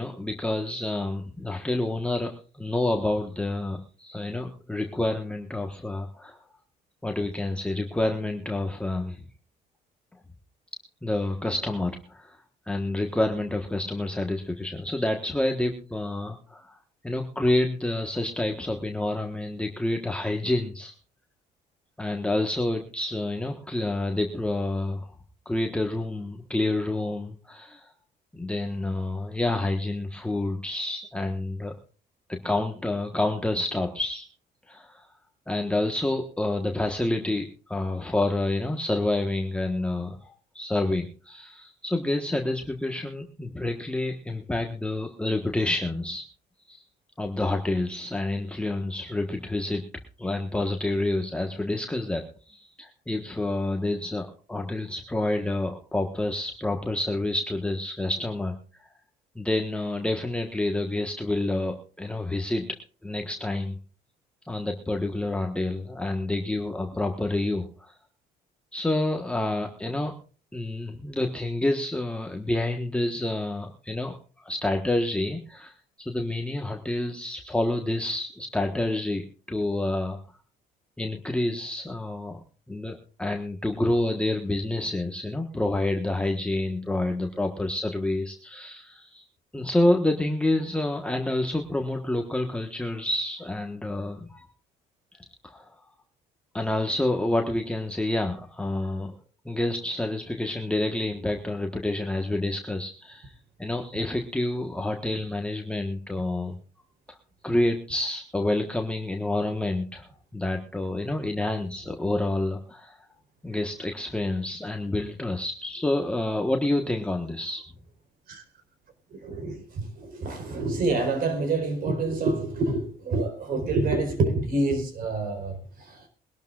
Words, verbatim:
know, because um, the hotel owner know about the uh, you know requirement of uh, what we can say requirement of um, the customer and requirement of customer satisfaction. So that's why they uh, you know create the, such types of environment. They create a hygienes, and also it's uh, you know cl- uh, they pro- create a room, clear room, then uh, yeah, hygiene foods, and uh, the counter counter stops, and also uh, the facility uh, for uh, you know surviving and uh, serving. So guest satisfaction directly impact the reputations of the hotels and influence repeat visit and positive reviews, as we discussed that. If uh, these uh, hotels provide uh, proper proper service to this customer, then uh, definitely the guest will uh, you know visit next time on that particular hotel, and they give a proper review. So uh, you know mm, the thing is uh, behind this uh, you know strategy. So the many hotels follow this strategy to uh, increase uh, the, and to grow their businesses, you know provide the hygiene, provide the proper service. So the thing is uh, and also promote local cultures, and uh, and also what we can say, yeah, uh, guest satisfaction directly impact on reputation, as we discussed. You know effective hotel management uh, creates a welcoming environment that uh, you know enhance overall guest experience and build trust. So uh, what do you think on this? See, another major importance of uh, hotel management is uh,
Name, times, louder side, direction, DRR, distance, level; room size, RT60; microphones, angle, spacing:
voice 1, 0.0-6.4 7.0-9.2 11.0-12.4 12.7-16.8 17.0-20.9 22.0-25.1 25.4-27.9 28.3-31.7 32.3-34.3 34.7-35.1 35.5-46.2 46.7-46.8 47.2-49.9 50.2-58.6 59.3-63.7 64.4-67.9 68.7-70.1 70.5-75.7 76.0-80.2 81.0-82.4 82.7-89.2 89.5-94.4 95.4-95.7 96.5-99.1 99.4-103.3 103.6-106.5 107.1-107.2 107.4-113.0 113.4-117.6, left 2 dB, 5° left, 3 dB, 1.4 m, -28 dB
voice 2, 119.1-126.1, right 3 dB, 60° right, 8 dB, 4.4 m, -27 dB
22.5 x 12.0 x 2.5 m, 0.38 s
cardioid pair, 110°, 17 cm